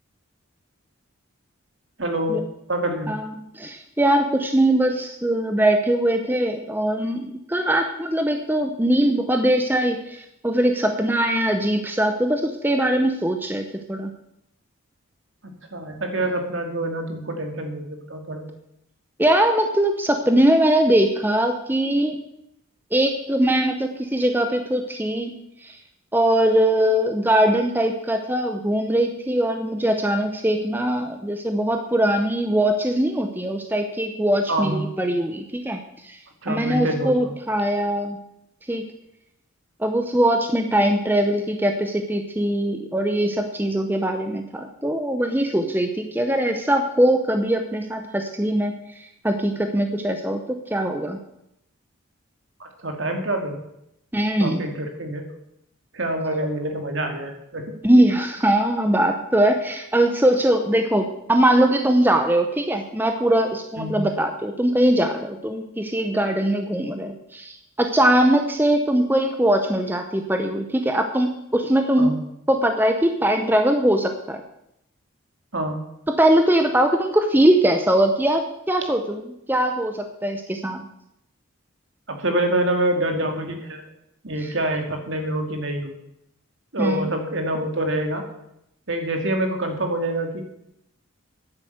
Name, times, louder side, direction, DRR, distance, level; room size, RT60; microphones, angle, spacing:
voice 1, 2.0-2.4 2.7-3.1 15.4-18.5 34.5-34.9 36.4-37.3 52.6-53.6 54.4-55.2 55.9-57.6 63.8-64.0 72.0-72.2 75.5-75.8 82.1-83.9 84.2-85.9 86.7-88.2 88.9-90.4, right 1 dB, 65° right, 4 dB, 2.1 m, -26 dB
voice 2, 3.1-14.1 19.2-22.2 22.9-25.3 25.6-25.8 26.1-36.2 36.5-38.2 38.7-38.9 39.8-51.2 54.1-54.6 57.8-72.1 72.5-74.4 76.1-80.8 84.4-84.5 86.8-87.1, right 1 dB, 10° right, 5 dB, 0.8 m, -21 dB
9.9 x 8.3 x 8.0 m, 0.81 s
head